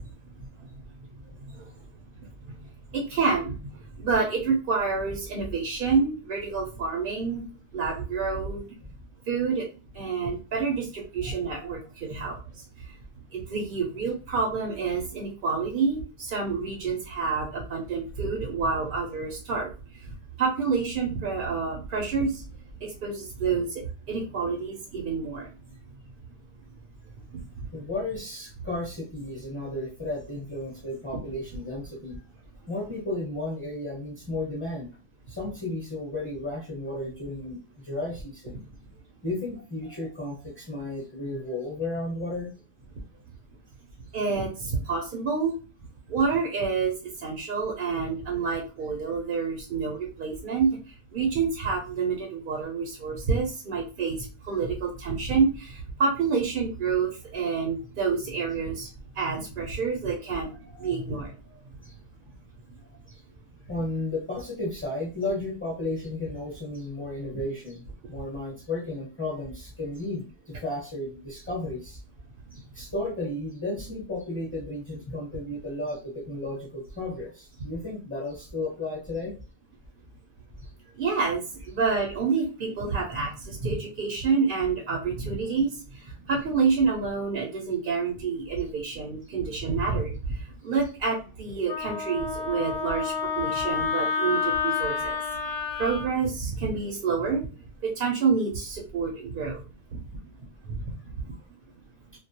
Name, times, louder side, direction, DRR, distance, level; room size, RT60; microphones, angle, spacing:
voice 1, 2.9-3.6 4.0-7.4 7.7-8.6 9.3-9.6 10.0-12.3 13.3-19.7 20.4-22.3 22.8-23.7 24.1-25.5 44.1-45.5 46.1-46.9 47.2-50.8 51.1-54.2 54.5-55.7 56.0-58.9 59.2-60.5 60.8-61.3 81.0-81.4 81.7-85.7 86.3-90.1 90.6-95.2 95.7-97.4 97.8-99.6, right 5 dB, 60° right, 0 dB, 0.6 m, -28 dB
voice 2, 27.7-32.2 32.7-35.0 35.3-38.6 39.2-42.5 61.8-62.0 62.8-63.0 63.7-72.0 72.5-79.3, left 2 dB, 10° left, -2 dB, 0.7 m, -33 dB
Wind instrument woodwind instrument, 91.7-96.1, left 6 dB, 70° left, 0.8 m, -29 dB
2.3 x 2.1 x 2.7 m, 0.33 s
omnidirectional pair, 1.3 m